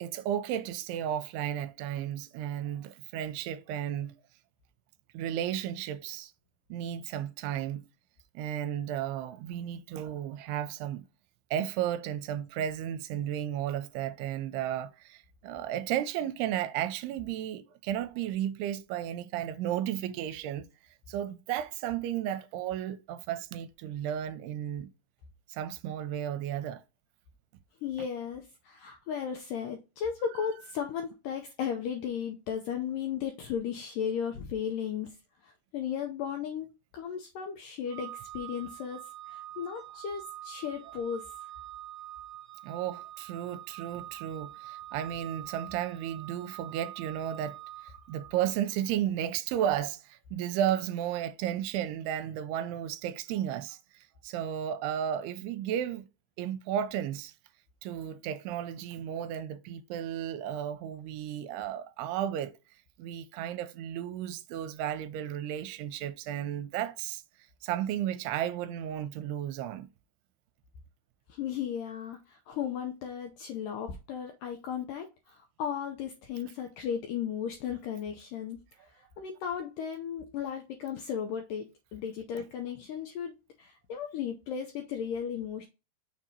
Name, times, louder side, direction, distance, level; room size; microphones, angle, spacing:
voice 1, 0.0-4.2 5.1-6.3 6.7-7.9 8.4-11.0 11.5-20.7 21.1-24.9 25.5-26.8 42.6-56.1 56.4-57.3 57.8-62.5 63.0-67.2 67.6-69.9, right 10 dB, 85° right, 2.6 m, -33 dB
voice 2, 27.8-35.2 35.4-36.7 36.9-41.3 71.3-83.3 83.6-85.7, left 8 dB, 85° left, 1.9 m, -35 dB
Organ, 37.9-48.6, right 14 dB, 50° right, 2.3 m, -45 dB
6.4 x 2.8 x 5.2 m
omnidirectional pair, 4.7 m